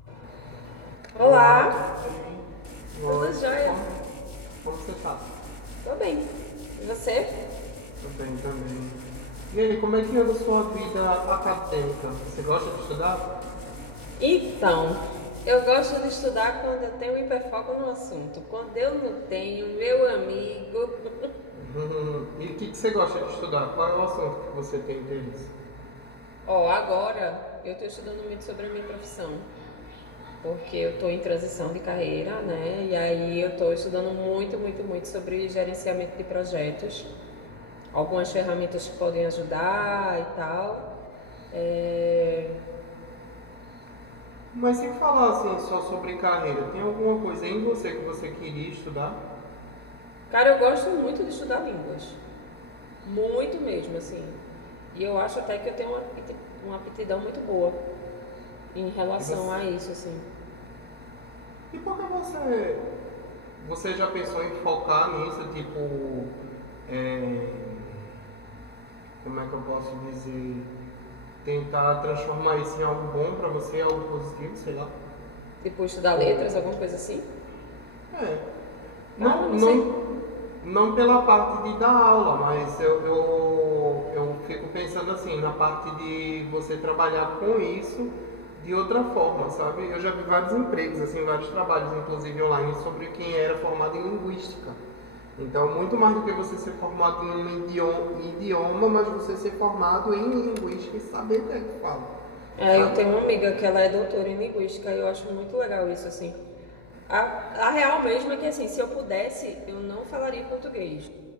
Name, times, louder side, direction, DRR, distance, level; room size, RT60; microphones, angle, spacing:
voice 1, 0.1-1.8 3.1-3.8 5.8-8.3 8.9-9.6 13.6-21.4 26.4-40.9 41.5-42.6 44.2-44.3 50.3-52.2 53.0-54.3 54.9-58.0 58.7-60.2 75.6-77.3 79.2-79.8 83.8-84.4 102.5-106.8 107.1-111.1, left 3 dB, 40° left, 6 dB, 1.0 m, -26 dB
voice 2, 1.2-1.7 2.0-2.1 3.0-3.3 3.7-3.8 4.7-4.8 5.0-5.2 8.2-8.9 9.5-12.1 12.5-12.6 13.0-13.2 21.7-22.5 22.8-23.1 23.5-24.3 24.9-25.2 44.6-47.9 48.4-48.7 48.9-49.1 59.3-59.4 61.9-62.7 63.8-66.2 66.9-67.5 69.3-70.5 71.5-74.8 76.1-76.4 78.1-78.4 79.2-79.8 80.6-81.4 81.8-84.3 84.7-88.1 88.7-92.7 93.2-94.4 95.4-96.5 96.9-100.7 101.1-102.0 102.8-102.9, left 1 dB, 10° right, 3 dB, 1.7 m, -25 dB
sound 1, 1.7-2.3 2.6-9.6 10.0-16.5, left 1 dB, 75° left, 2.9 m, -42 dB
30.0 x 20.5 x 6.4 m, 2.3 s
omnidirectional pair, 1.2 m